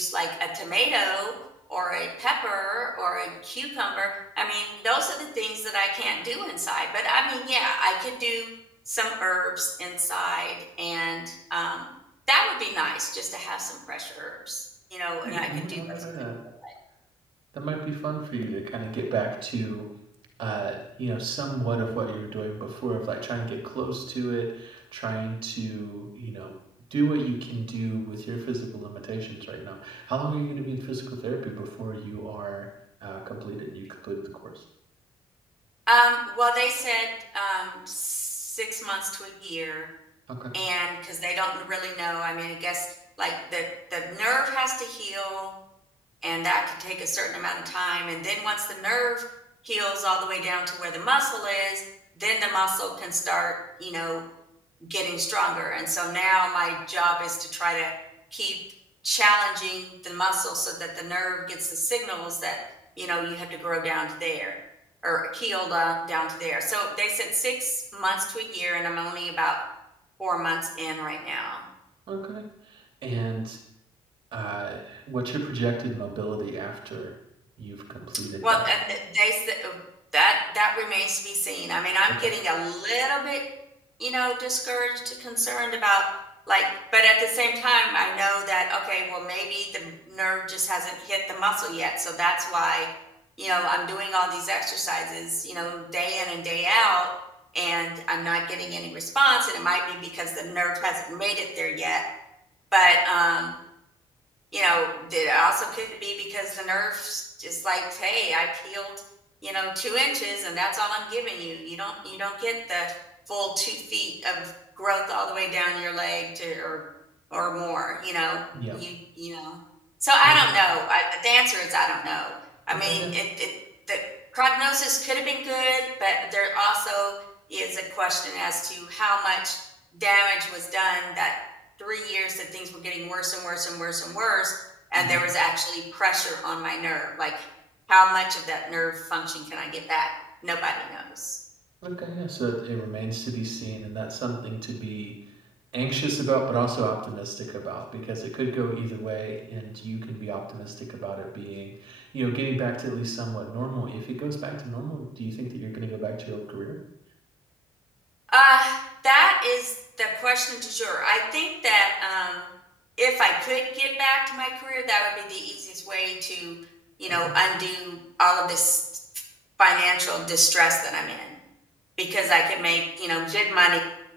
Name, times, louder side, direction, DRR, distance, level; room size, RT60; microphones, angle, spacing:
voice 1, 0.0-1.4 1.7-8.5 8.9-11.9 12.3-14.6 14.9-16.0 16.6-16.7 35.9-39.9 40.5-42.8 43.2-45.5 46.2-49.2 49.6-51.8 52.2-54.2 54.9-57.9 58.3-58.6 59.0-62.6 63.0-64.6 65.0-69.6 70.2-71.6 78.4-79.8 80.1-83.4 84.0-86.1 86.5-92.9 93.4-97.1 97.5-102.1 102.7-103.5 104.5-108.9 109.4-112.9 113.3-114.5 114.8-116.8 117.3-118.4 118.7-119.6 120.0-122.3 122.7-123.5 123.9-124.0 124.3-127.1 127.5-129.6 130.0-131.4 131.8-134.5 134.9-137.5 137.9-140.1 140.4-141.4 158.3-159.7 160.0-162.4 163.0-166.6 167.0-168.8 169.6-171.3 172.0-173.8, right 1 dB, ahead, -2 dB, 4.8 m, -26 dB
voice 2, 15.2-16.4 17.5-19.9 20.4-26.5 26.9-32.7 33.0-34.6 40.3-40.5 72.1-73.6 74.3-77.1 77.6-78.6 118.5-118.8 120.2-120.3 122.9-123.1 135.0-135.2 141.8-145.3 145.7-156.8 167.1-167.3, right 3 dB, 60° right, 2 dB, 2.6 m, -31 dB
16.5 x 11.5 x 4.5 m, 0.78 s
cardioid pair, 115°, 10 cm